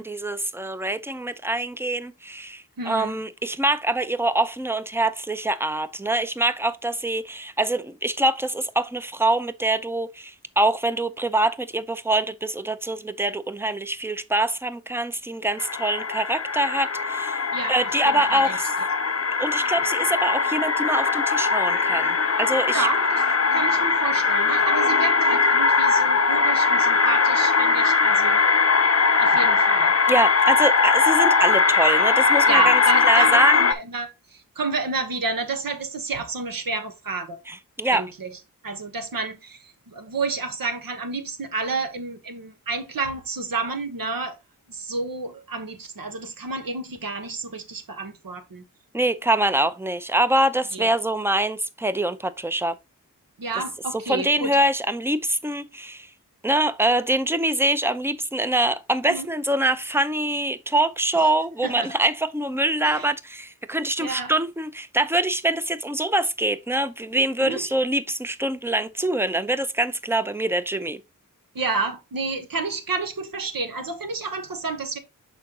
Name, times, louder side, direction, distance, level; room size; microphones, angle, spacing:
voice 1, 0.0-18.7 19.4-22.9 30.1-33.7 37.5-38.0 48.9-52.8 54.1-56.1 56.4-71.0, right 1 dB, 5° right, 0.6 m, -24 dB
voice 2, 2.8-3.2 17.5-17.8 18.0-18.6 22.7-23.2 23.5-28.4 29.2-29.9 32.5-37.4 37.9-38.3 38.6-44.4 44.7-48.6 50.7-50.9 53.4-54.6 59.1-59.3 61.6-61.9 62.8-63.1 64.0-64.3 67.5-67.6 71.5-75.0, right 3 dB, 80° right, 1.3 m, -30 dB
Phantom Train lost in Tunnel, 15.6-33.7, left 4 dB, 45° left, 0.7 m, -20 dB
6.3 x 4.7 x 3.7 m
wide cardioid pair, 80°, 34 cm